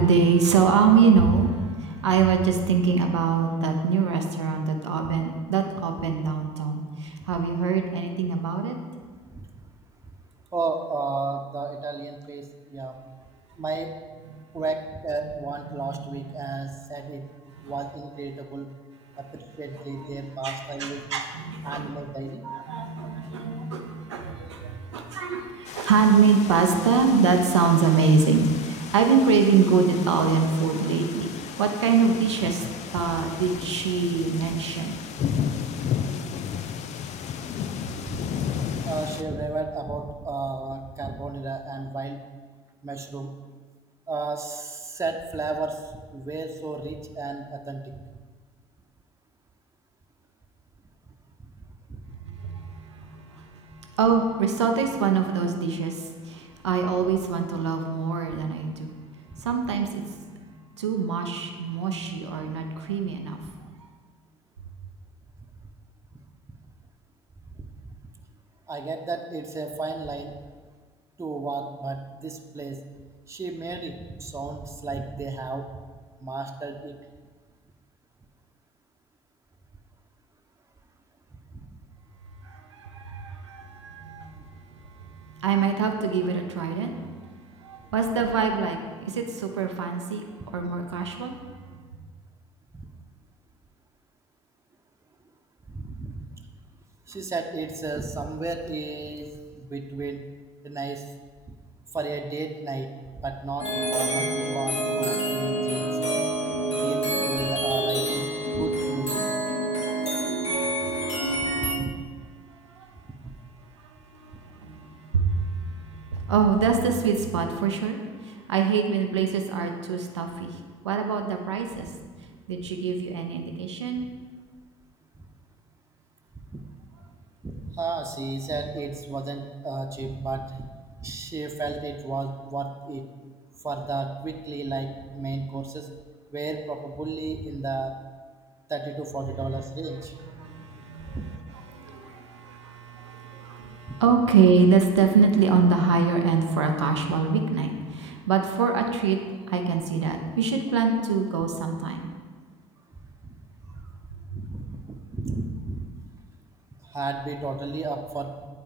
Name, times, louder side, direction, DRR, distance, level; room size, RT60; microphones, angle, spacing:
voice 1, 0.0-8.8 15.7-16.1 20.0-20.1 20.4-21.9 22.4-31.3 31.6-32.6 32.9-35.0 52.5-53.6 54.0-55.9 56.3-58.9 59.4-60.0 60.8-63.4 82.8-84.3 85.4-86.9 87.6-90.2 90.5-91.3 112.8-112.9 114.2-114.3 114.6-114.8 115.1-115.8 116.1-118.0 118.3-120.5 120.8-121.9 122.5-124.1 140.4-141.2 141.7-149.2 149.5-152.0, right 5 dB, 85° right, 4 dB, 0.7 m, -24 dB
voice 2, 10.5-13.0 13.6-13.9 14.5-17.2 17.6-18.7 19.2-21.0 21.6-22.4 34.5-34.6 35.3-35.5 38.0-38.3 38.8-42.2 42.8-43.3 44.1-45.8 46.1-47.9 51.9-52.0 58.3-58.4 68.7-70.3 71.2-72.8 73.3-75.7 76.2-77.0 81.5-81.7 95.7-96.2 97.1-100.2 100.6-101.0 101.9-102.9 103.2-105.9 106.7-109.2 111.3-111.9 113.2-113.3 126.5-126.6 127.4-130.7 131.0-133.0 133.6-135.9 136.3-137.9 138.7-140.1 141.1-141.2 153.8-153.9 154.4-154.8 155.1-155.9 156.9-158.5, right 3 dB, 20° right, 3 dB, 1.0 m, -33 dB
sound 1, 25.6-39.2, left 8 dB, 50° left, 0.6 m, -33 dB
sound 2, 103.6-111.7, right 1 dB, 90° left, 1.4 m, -27 dB
9.3 x 4.5 x 7.3 m, 1.5 s
figure-of-eight pair, 55°, 14 cm